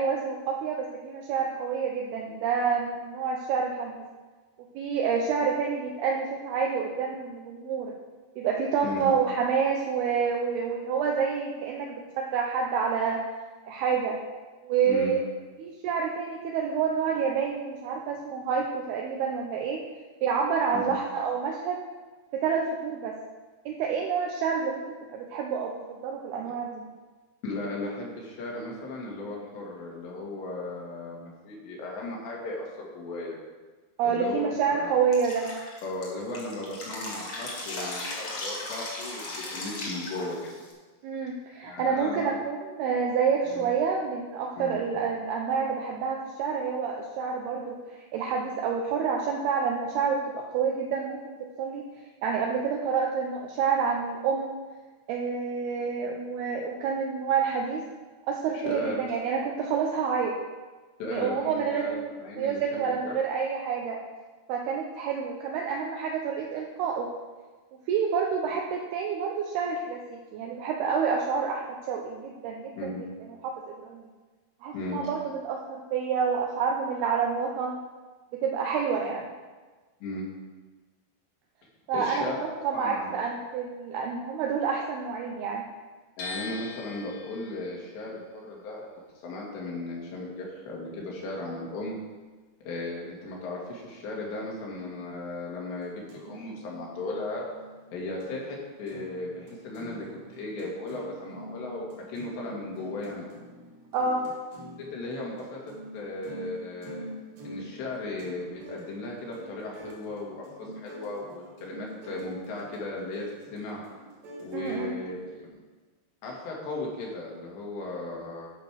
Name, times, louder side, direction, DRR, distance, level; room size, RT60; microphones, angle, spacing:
voice 1, 0.0-4.0 4.8-7.9 8.4-13.2 13.6-14.2 14.6-15.2 15.6-19.8 20.2-21.8 22.3-23.2 23.7-24.8 25.1-25.8 26.0-26.9 34.0-35.5 41.0-47.8 48.1-51.8 52.2-54.5 55.1-57.8 58.3-60.3 61.0-62.1 62.4-64.0 64.5-67.1 67.9-71.6 71.9-72.7 73.4-73.5 73.8-74.0 74.6-77.8 78.3-79.3 81.9-85.6 103.9-104.2 114.5-114.9, right 6 dB, 75° right, 0 dB, 2.6 m, -28 dB
voice 2, 8.8-9.1 14.8-15.1 20.7-20.9 26.4-26.5 27.4-33.4 34.0-35.0 35.8-40.6 41.6-42.4 43.5-43.7 44.6-44.8 58.5-59.0 61.0-63.1 72.8-73.1 74.7-75.0 80.0-80.3 81.9-82.4 82.7-83.1 86.2-88.9 89.2-92.0 92.6-97.4 97.9-103.3 104.8-105.6 105.9-107.1 107.4-113.2 113.5-113.8 114.4-115.6 116.2-118.5, left 2 dB, 80° left, -3 dB, 4.2 m, -36 dB
Drip, 35.1-40.7, left 2 dB, 45° left, 2.3 m, -37 dB
sound 1, 86.2-92.2 92.5-93.8, left 4 dB, 60° left, 2.4 m, -44 dB
sound 2, 95.8-98.3 98.7-115.5, equal, 55° right, 3.5 m, -45 dB
11.5 x 5.1 x 6.3 m, 1.3 s
omnidirectional pair, 5.0 m